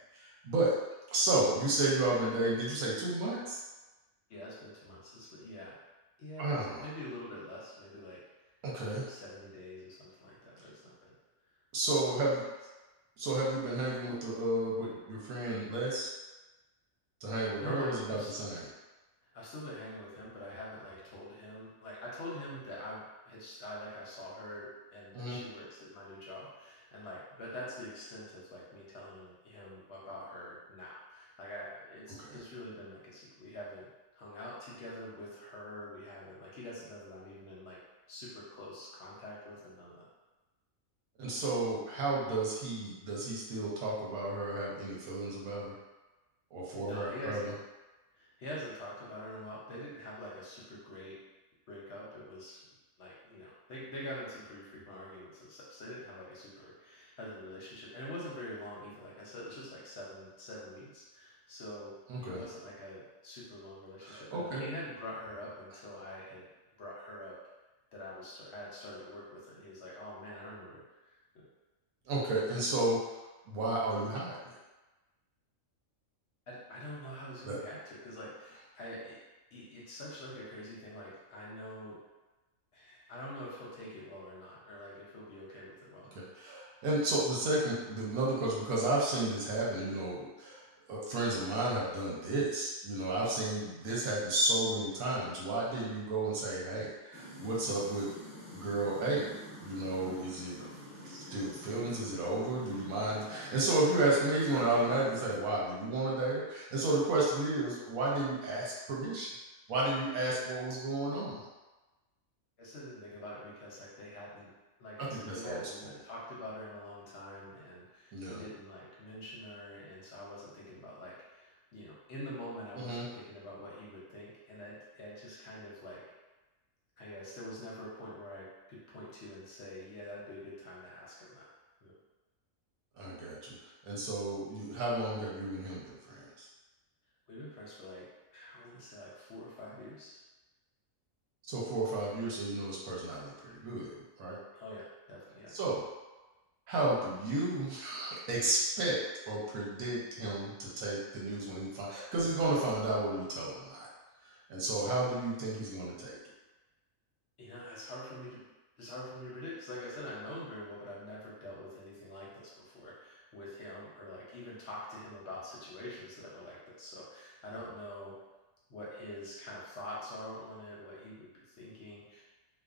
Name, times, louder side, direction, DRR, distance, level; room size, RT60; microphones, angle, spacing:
voice 1, 0.2-0.8 1.1-3.6 6.4-6.8 8.6-9.1 11.7-12.4 13.2-16.1 17.2-18.6 25.1-25.4 32.2-32.4 41.2-45.7 46.5-47.5 62.1-62.4 64.0-64.6 72.1-73.2 73.5-74.4 77.4-77.6 86.1-90.6 90.9-98.1 98.5-100.7 101.0-109.3 109.7-111.5 115.0-115.6 118.1-118.4 122.8-123.1 133.0-133.5 133.8-136.5 141.5-144.4 145.5-145.8 146.7-149.0 149.3-153.9 154.2-156.2, right 2 dB, 80° right, -5 dB, 1.2 m, -32 dB
voice 2, 4.3-5.8 6.2-8.2 8.8-11.1 17.6-18.4 19.3-33.9 34.2-37.8 38.1-40.1 46.7-47.6 48.1-51.2 51.7-52.7 53.0-61.9 62.2-66.5 66.8-67.4 67.9-71.5 76.5-79.2 79.5-82.0 82.7-86.2 112.6-114.5 114.8-126.0 127.0-131.9 137.3-138.0 138.3-140.2 144.5-145.5 154.8-155.0 157.4-158.4 158.8-168.2 168.7-172.2, left 1 dB, 60° left, -5 dB, 0.8 m, -45 dB
sound 1, 97.1-105.4, left 1 dB, 15° left, 1.1 m, -48 dB
2.4 x 2.3 x 2.4 m, 1.1 s
omnidirectional pair, 1.4 m